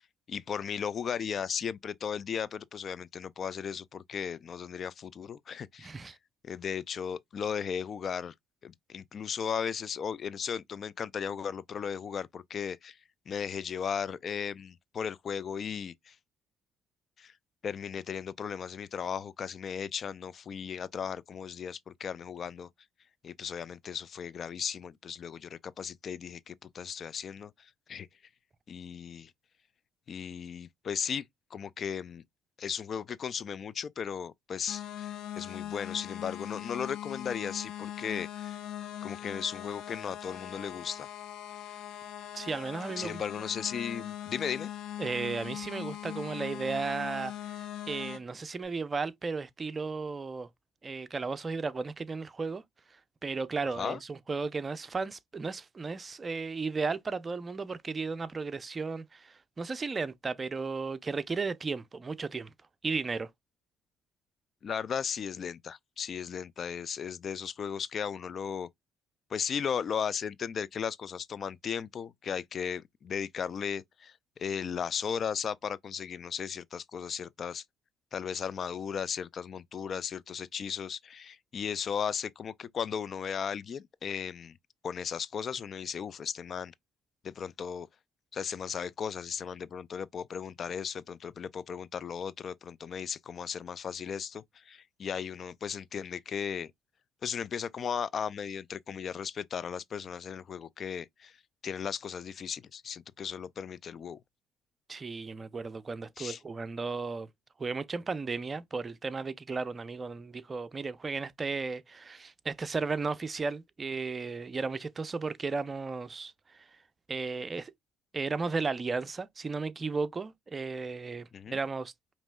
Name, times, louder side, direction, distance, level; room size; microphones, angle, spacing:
voice 1, 0.3-5.9 6.4-8.3 8.6-13.0 13.3-16.2 17.2-17.3 17.6-22.7 23.2-28.1 28.7-29.3 30.1-31.2 31.5-32.2 32.6-38.6 39.0-41.1 41.7-41.8 43.0-44.7 53.8-54.0 64.6-68.7 69.3-77.6 78.1-84.6 84.8-86.7 87.2-87.9 88.3-96.7 97.2-101.4 101.6-104.2 106.2-106.4 121.3-121.6, left 7 dB, 50° left, 0.4 m, -36 dB
voice 2, 5.8-6.2 42.3-43.5 45.0-47.3 47.9-50.5 50.8-52.6 53.2-62.5 62.8-63.3 104.9-107.3 107.6-116.6 117.1-117.7 118.1-121.9, right 4 dB, 30° right, 0.6 m, -34 dB
sound 1, 34.7-48.2, left 11 dB, 70° left, 0.9 m, -41 dB
5.3 x 3.0 x 2.3 m
supercardioid pair, 70°, 0 cm